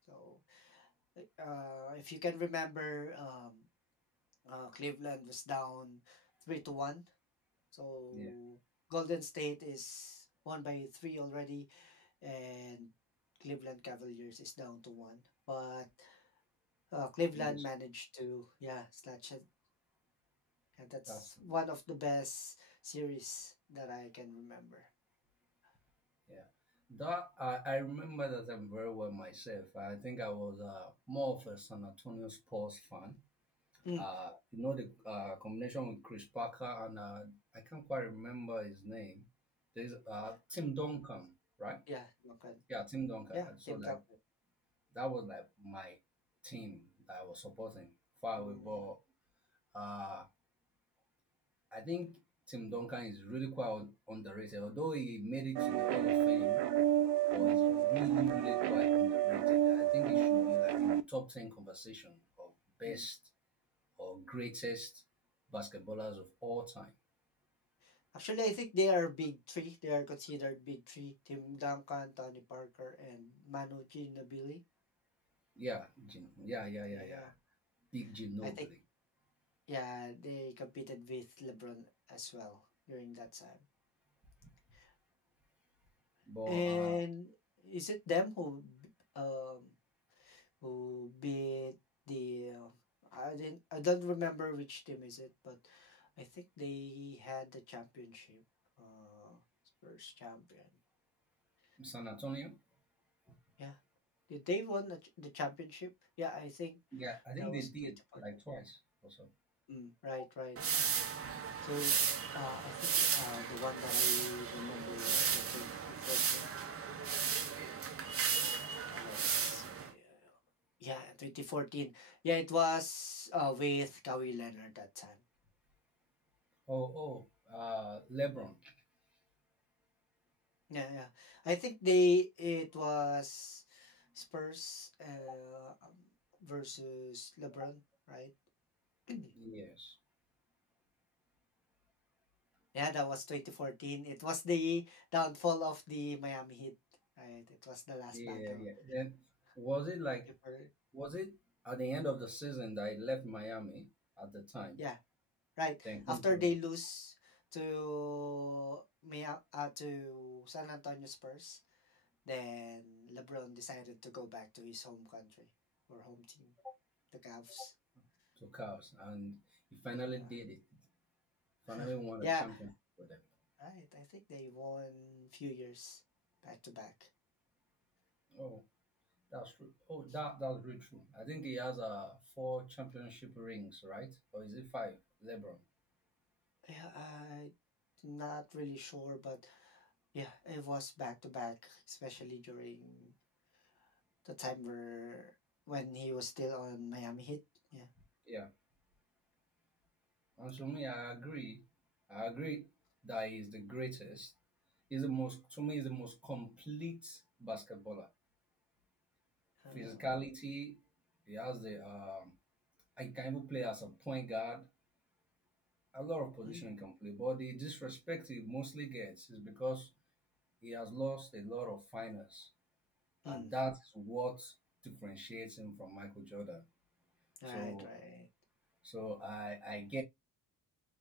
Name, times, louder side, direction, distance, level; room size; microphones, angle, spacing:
voice 1, 0.1-0.9 1.2-3.6 4.4-6.2 6.5-7.0 7.8-8.6 8.9-12.9 13.4-15.2 15.5-16.2 16.9-19.4 20.8-24.9 33.8-34.0 41.9-42.6 43.3-44.0 48.4-48.8 57.7-57.9 62.8-63.0 68.1-74.6 76.9-77.3 78.4-78.7 79.7-82.6 82.9-83.6 84.8-84.9 86.5-87.3 87.6-88.9 89.1-89.7 90.2-91.7 92.1-92.7 93.1-98.4 98.8-99.4 99.8-100.6 103.6-103.7 104.3-105.9 106.2-106.8 107.4-108.2 109.7-110.6 111.6-111.9 112.3-116.5 118.9-120.3 120.8-125.1 130.7-135.9 136.4-137.8 138.1-138.3 139.1-139.3 142.7-146.7 147.2-148.6 150.5-150.7 154.8-155.0 155.6-161.6 162.3-165.3 165.9-166.5 167.2-167.7 169.9-170.0 171.7-171.9 172.2-172.6 173.6-176.0 176.4-176.9 186.6-187.5 188.0-189.8 190.1-193.1 194.2-195.3 195.7-197.4 197.7-197.9 209.6-210.0 216.4-216.6 223.2-223.5 227.4-228.3, left 2 dB, 65° left, 1.4 m, -40 dB
voice 2, 26.9-33.1 34.0-39.2 39.7-41.3 41.6-41.8 42.7-44.0 44.9-46.0 46.4-47.9 48.2-49.0 49.7-50.3 51.7-52.2 52.5-56.7 57.3-62.5 62.8-63.2 64.0-65.0 65.5-66.9 75.6-77.3 77.9-78.8 86.3-87.0 101.8-102.6 106.9-109.3 110.2-110.3 126.7-128.7 135.3-135.4 139.4-140.0 148.1-149.2 149.6-150.3 150.9-151.3 151.6-153.9 154.2-154.8 155.8-156.6 166.6-166.7 167.6-167.7 168.4-169.4 169.7-170.6 171.7-172.7 173.0-173.2 178.3-178.6 179.3-185.6 198.3-198.5 200.4-201.6 202.1-202.7 203.0-204.3 204.9-208.1 209.7-210.8 211.3-212.3 213.0-214.7 215.9-219.9 220.6-222.5 223.2-224.5 224.8-226.6 227.4-227.9 228.8-230.0, right 1 dB, 5° right, 1.1 m, -42 dB
sound 1, 55.6-61.0, right 12 dB, 75° right, 0.6 m, -30 dB
sound 2, 110.6-119.9, right 7 dB, 35° right, 0.7 m, -35 dB
3.9 x 3.4 x 2.4 m
cardioid pair, 155°, 42 cm